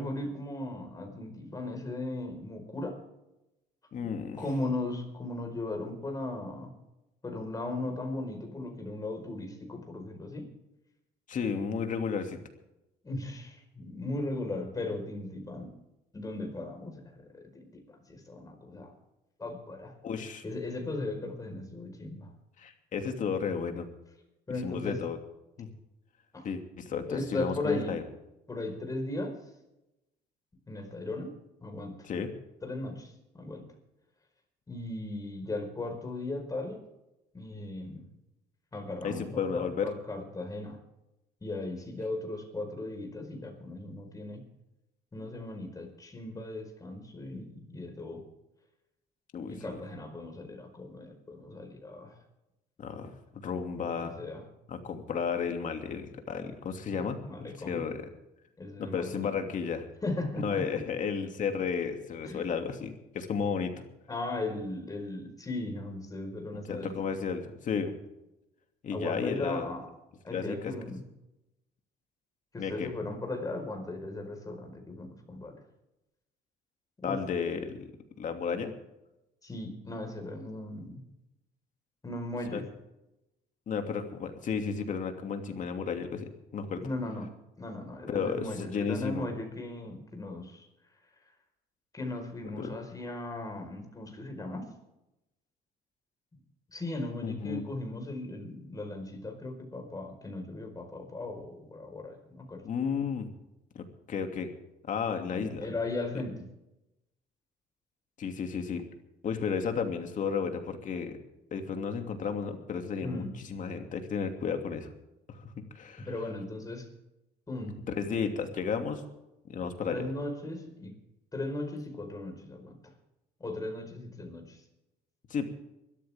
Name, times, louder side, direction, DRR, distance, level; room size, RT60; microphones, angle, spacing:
voice 1, 0.0-3.0 4.4-6.7 7.2-10.5 13.0-15.7 16.1-18.9 19.4-19.9 20.4-22.3 24.5-25.0 26.3-26.5 27.1-28.0 28.5-29.4 30.7-32.1 32.6-33.7 34.7-36.8 37.3-38.1 38.7-40.8 41.4-44.4 45.1-48.2 49.5-52.2 53.7-54.4 57.2-57.9 58.6-59.3 60.0-60.9 62.2-62.5 64.1-66.9 68.9-69.9 70.2-71.0 72.5-75.6 77.0-77.2 79.4-81.0 82.0-82.7 86.8-87.3 87.6-90.7 91.9-94.7 96.7-102.6 105.3-106.4 113.0-113.4 116.0-116.9 117.5-117.8 119.8-120.9 121.3-122.8 123.4-124.6, left 2 dB, 20° left, 4 dB, 5.0 m, -37 dB
voice 2, 3.9-4.4 11.3-12.4 20.0-20.4 22.6-23.9 24.6-25.2 25.6-25.7 26.4-28.0 32.0-32.3 39.0-39.9 49.3-49.8 52.8-54.2 54.7-57.2 57.6-58.0 58.8-59.9 60.4-63.7 66.5-67.9 68.8-69.6 70.3-70.7 72.6-72.9 77.0-77.9 78.2-78.7 82.5-82.6 83.7-86.8 88.1-89.3 92.6-92.7 97.2-97.6 102.6-103.3 103.7-104.5 104.9-105.7 108.2-108.8 109.2-111.2 111.5-113.2 113.5-114.9 115.3-116.1 117.9-119.0 119.5-120.1 125.3-125.5, left 6 dB, 50° left, 5 dB, 2.8 m, -33 dB
23.5 x 13.5 x 3.7 m, 0.92 s
cardioid pair, 110°, 17 cm